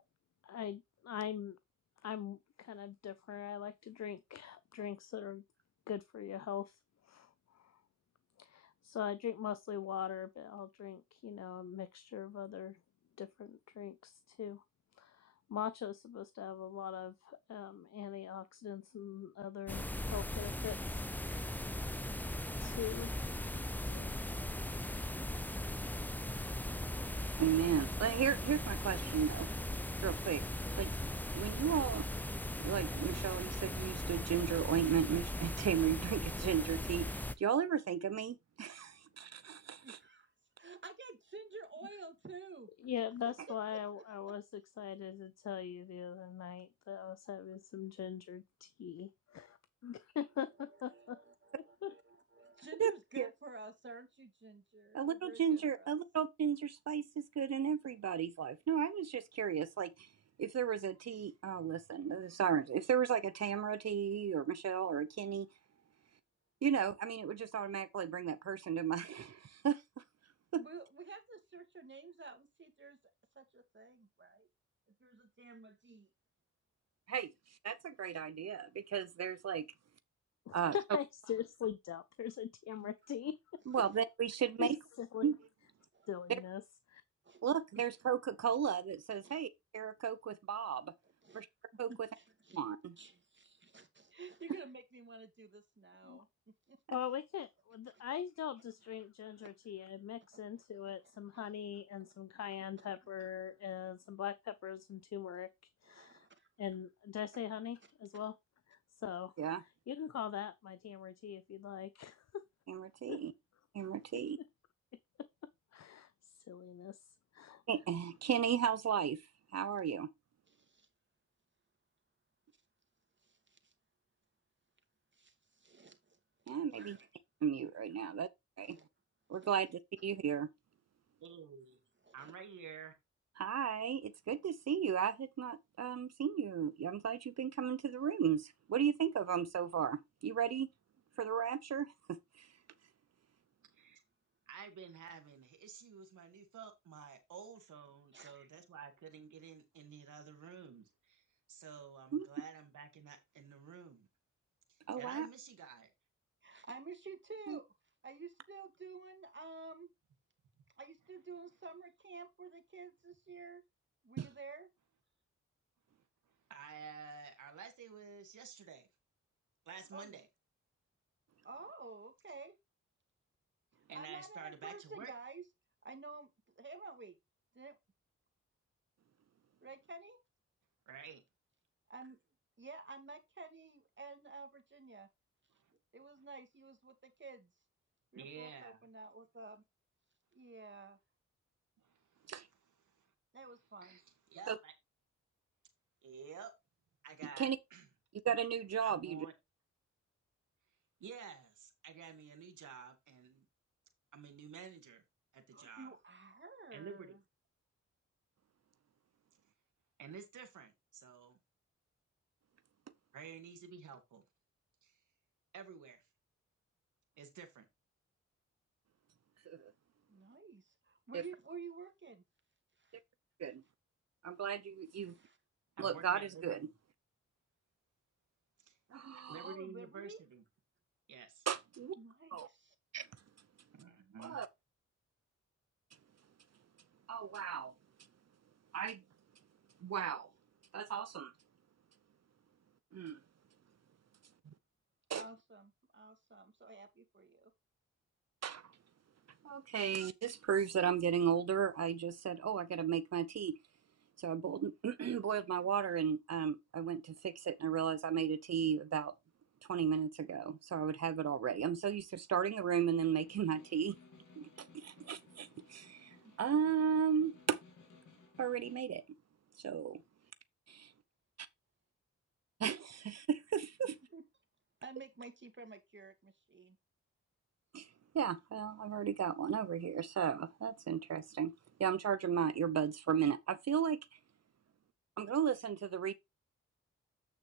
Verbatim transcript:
I I'm I'm kind of different. I like to drink drinks that are good for your health. So I drink mostly water, but I'll drink, you know, a mixture of other different drinks too. Matcha is supposed to have a lot of um, antioxidants and other health benefits too. Amen. But here, here's my question, though, real quick. Like, when you all, like Michelle, you said you used a ginger ointment, and Taylor, you drink a ginger tea. Do y'all ever think of me? I got ginger oil, too. Yeah, that's why I, I was excited to tell you the other night that I was having some ginger tea. Ginger's good for us, aren't you, Ginger? A little Very ginger, a little ginger spice is good in everybody's life. No, I was just curious, like, if there was a tea, oh, listen, the sirens, if there was like a Tamara tea or Michelle or a Kenny, you know, I mean, it would just automatically bring that person to my... we, we have to search their names out and see if there's such a thing, right? If there's a Tamara tea. Hey, that's a great idea, because there's like... Uh, I seriously doubt there's a Tamara tea. Well, then we should make silly silliness. Look, there's Coca-Cola that says, "Hey, share a Coke with Bob," or share a Coke with anyone. You're gonna make me want to do this now. Well, we can. I don't just drink ginger tea. I mix into it some honey and some cayenne pepper and some black pepper and some turmeric. And did I say honey as well? So yeah, you can call that my Tamara tea if you'd like. Tamara tea, Tamara tea. Silliness. Kenny, how's life? How are you? Yeah, maybe mute right now. That's okay. We're glad to see you here. Hey, I'm right here. Hi, it's good to see you. I had not um, seen you. I'm glad you've been coming to the rooms. What do you think of them so far? You ready for the rapture? I've been having an issue with my new phone, my old phone, so that's why I couldn't get in in the other rooms. So I'm mm-hmm. glad I'm back in that in the room. Oh, and wow. I miss you guys. I miss you too. Are you still doing um? Are you still doing summer camp for the kids this year? Were you there? I uh, our last day was yesterday, last oh. Monday. Oh, okay. And I'm I started back person, to work. Guys, I know. Haven't we? Right, Kenny? Right. Um. Yeah, I met Kenny and uh, Virginia. It was nice. He was with the kids. We were yeah. both helping out with them. Yeah. That was fun. Yep. So, yep. I got Kenny, you got a new job. You want, Yes. I got me a new job, and I'm a new manager at the job. You are. At Liberty. And it's different. So prayer needs to be helpful. Everywhere. It's different. Nice. Where you, where you working? Good. I'm glad you you I'm look. God is good. Liberty oh, University. Yes. Nice. Mm-hmm. What? Oh wow! I wow. That's awesome. Mm. Awesome. Awesome. So happy for you. Okay, this proves that I'm getting older. I just said, oh, I got to make my tea. So I boiled, boiled my water, and um, I went to fix it, and I realized I made a tea about twenty minutes ago. So I would have it already. I'm so used to starting the room and then making my tea. um, already made it. So. I make my tea from a Keurig machine. Yeah, well, I've already got one over here, so that's interesting. Yeah, I'm charging my earbuds for a minute. I feel like I'm going to listen to the re-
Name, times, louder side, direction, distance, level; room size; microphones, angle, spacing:
voice 1, 0.4-1.6 2.0-5.4 5.9-6.8 7.0-7.3 7.6-7.7 8.4-12.8 13.2-14.6 15.0-21.6 22.6-24.2 24.6-25.1 42.8-49.6 49.8-51.2 51.8-51.9 80.5-83.4 84.6-84.7 85.0-85.3 86.1-86.6 86.9-87.0 96.1-96.2 96.9-105.5 105.8-106.3 106.6-108.3 108.7-109.3 109.9-112.4 113.1-113.2 115.7-117.0 117.3-117.6, left 9 dB, 60° left, 0.6 m, -42 dB
sound 1, 19.7-37.4, left 1 dB, 5° left, 0.8 m, -39 dB
voice 2, 27.4-29.5 30.0-30.4 30.8-30.9 31.3-32.0 32.6-40.0 52.8-52.9 53.2-53.3 54.9-60.1 60.4-65.5 66.6-69.8 70.5-70.6 77.1-77.3 77.6-79.7 80.5-80.8 83.7-84.7 85.2-85.4 87.4-90.9 91.3-91.5 91.8-91.9 92.6-92.9 109.4-109.6 112.7-113.3 113.7-114.4 117.7-119.2 119.5-120.1 126.5-127.0 127.4-128.3 128.6-128.8 129.3-130.5 133.4-140.7 141.2-142.5 152.1-152.3 154.9-155.3 157.5-157.6 164.2-164.3 192.3-192.4 194.5-194.6 197.4-197.6 198.2-199.3 219.5-219.7 223.4-223.6 224.2-225.1 225.8-226.6 228.9-229.4 231.5-231.9 232.3-232.5 232.9-233.1 234.2-234.5 237.1-237.7 238.7-239.0 239.8-240.3 240.7-241.3 242.9-243.2 245.1-245.2 248.4-248.6 249.4-253.5 254.2-259.1 259.7-264.0 264.4-267.6 268.4-269.0 269.6-270.0 270.7-270.9 272.6-274.0 277.7-277.9 278.1-281.5 281.8-284.1 285.2-286.1, right 8 dB, 60° right, 0.7 m, -35 dB
voice 3, 39.8-40.3 40.6-42.7 43.3-44.3 50.6-56.0 70.5-73.0 73.4-74.5 74.9-76.1 82.8-82.9 83.9-84.0 85.9-86.1 87.2-87.4 87.7-87.9 89.2-89.4 91.2-92.6 93.0-96.8 97.9-98.0 98.9-99.1 99.4-99.5 100.5-100.6 101.0-101.1 102.8-103.0 105.8-106.5 120.5-120.9 123.2-123.7 125.1-127.2 128.0-128.1 128.6-128.8 129.3-129.5 132.0-132.3 148.1-148.5 156.4-157.7 158.0-159.9 160.8-163.6 164.0-164.7 169.9-170.2 171.4-172.6 173.8-175.4 175.8-177.2 177.5-177.8 179.6-180.2 181.9-182.2 182.6-185.1 185.9-187.5 188.1-189.6 190.3-191.0 193.3-194.0 205.5-207.2 220.1-222.2 222.8-223.0 223.4-223.5 225.0-225.4 229.4-230.2 232.0-232.8 245.2-247.5 266.2-266.4 274.1-274.3 274.8-276.8, right 4 dB, 40° right, 2.3 m, -52 dB
voice 4, 131.2-131.8 132.1-133.0 143.7-144.0 144.5-154.1 154.7-155.9 166.3-168.9 169.7-170.2 173.9-175.1 180.9-181.2 188.1-188.8 191.8-192.3 192.8-193.1 193.8-194.0 194.3-194.7 196.0-196.5 197.0-197.9 198.8-199.3 201.0-203.5 204.1-205.0 205.3-205.9 206.7-207.2 210.0-211.4 213.1-214.2 214.8-215.0 215.5-216.1 217.2-217.7 225.8-226.7 228.6-228.8 229.3-230.4 231.1-231.5 233.7-234.4, right 7 dB, 85° right, 2.0 m, -51 dB
Snare drum, 262.8-268.9, left 4 dB, 85° left, 2.3 m, -62 dB
8.9 x 6.2 x 3.2 m
supercardioid pair, 45°, 30 cm